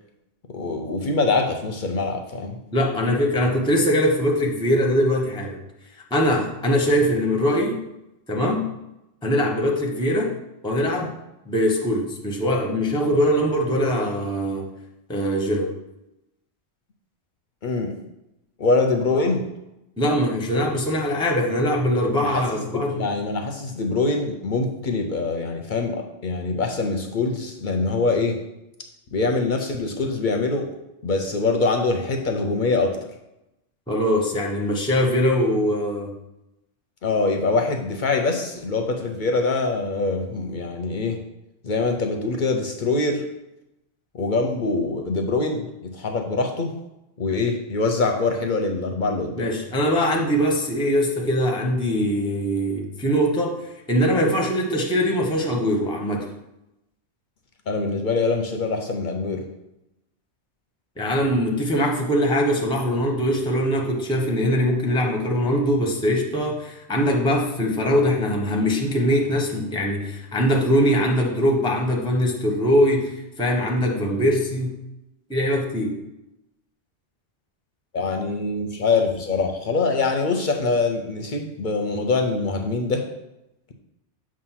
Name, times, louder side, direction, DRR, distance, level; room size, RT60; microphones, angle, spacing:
voice 1, 0.5-2.6 11.0-11.1 17.6-17.9 18.6-19.4 22.2-28.4 29.1-30.7 31.0-33.0 37.0-41.2 41.6-43.2 44.1-46.7 47.2-49.5 57.7-59.4 77.9-83.0, left 3 dB, 55° left, 3 dB, 0.6 m, -24 dB
voice 2, 2.7-5.6 6.1-7.8 8.3-8.6 9.2-10.3 10.6-11.1 11.5-14.7 15.1-15.7 20.0-23.1 33.9-36.1 49.4-53.6 53.9-56.3 61.0-74.7 75.3-76.0, equal, 5° left, 0 dB, 0.6 m, -22 dB
7.2 x 2.5 x 5.6 m, 0.90 s
omnidirectional pair, 1.2 m